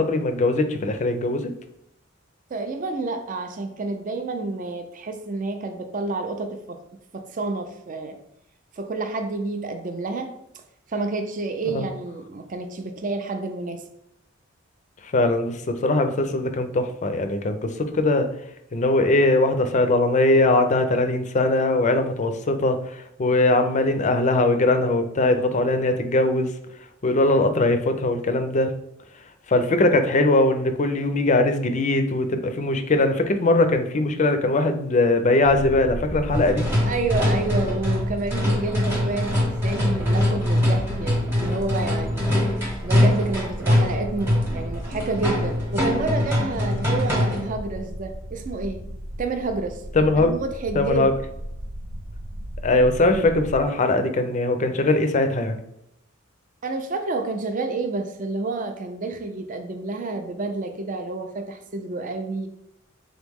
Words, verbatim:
صبري ما اتجوزتش في الاخر، هي اتجوزت. تقريبا لا، عشان كانت دايما تحس ان هي كانت بتطلع القطط الف- الفطسانه في في كل حد يجي يتقدم لها، فما كانتش ايه اه يعني، ما كانتش بتلاقي الحد المناسب. فعلا، بس بصراحة المسلسل ده كان تحفة يعني. كان قصته كده إن هو إيه، واحدة صيدلانية عندها ثلاثين سنة وعيلة متوسطة، وعمالين أهلها وجيرانها وبتاع يضغطوا عليها إن هي تتجوز، ويقولوا لها القطر هيفوتها والكلام ده. فالفكرة كانت حلوة، وإن كل يوم يجي عريس جديد وتبقى في مشكلة. أنا فاكر مرة كان في مشكلة، كان واحد بياع زبالة، فاكرة الحلقة دي؟ ايوه ايوه، وكمان بيجي لها شويه احساس من الموقف والضحك، اللي هو يعني بجد كانت بتبقى حلقات م- يعني مضحكه جدا. وكان مره جالها اللي هو الهجرس ده اسمه ايه، تامر هجرس، تامر كان هاجر. مضحك تامر جدا. هاجر. أيوة، بس أنا مش فاكر بصراحة الحلقة دي كان هو كان شغال إيه ساعتها يعني. انا مش فاكره هو كان شغال ايه، بس اللي هو كان داخل يتقدم لها ببدله كده، اللي هو فاتح صدره قوي،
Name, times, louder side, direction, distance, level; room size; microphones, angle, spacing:
voice 1, 0.0-1.5 11.7-11.9 15.0-18.3 18.7-26.5 27.0-28.7 29.5-36.7 49.9-50.4 50.7-51.1 52.6-55.6, left 2 dB, 35° left, 0.4 m, -21 dB
voice 2, 2.5-6.8 7.1-8.2 8.7-10.6 10.9-13.8 36.9-42.3 42.8-48.8 49.2-49.8 50.2-51.1 56.6-62.5, right 3 dB, 40° right, 0.4 m, -29 dB
sound 1, 35.4-53.6, equal, 80° right, 0.7 m, -36 dB
sound 2, 36.3-47.6, left 1 dB, 10° right, 0.9 m, -23 dB
3.9 x 3.0 x 3.5 m
head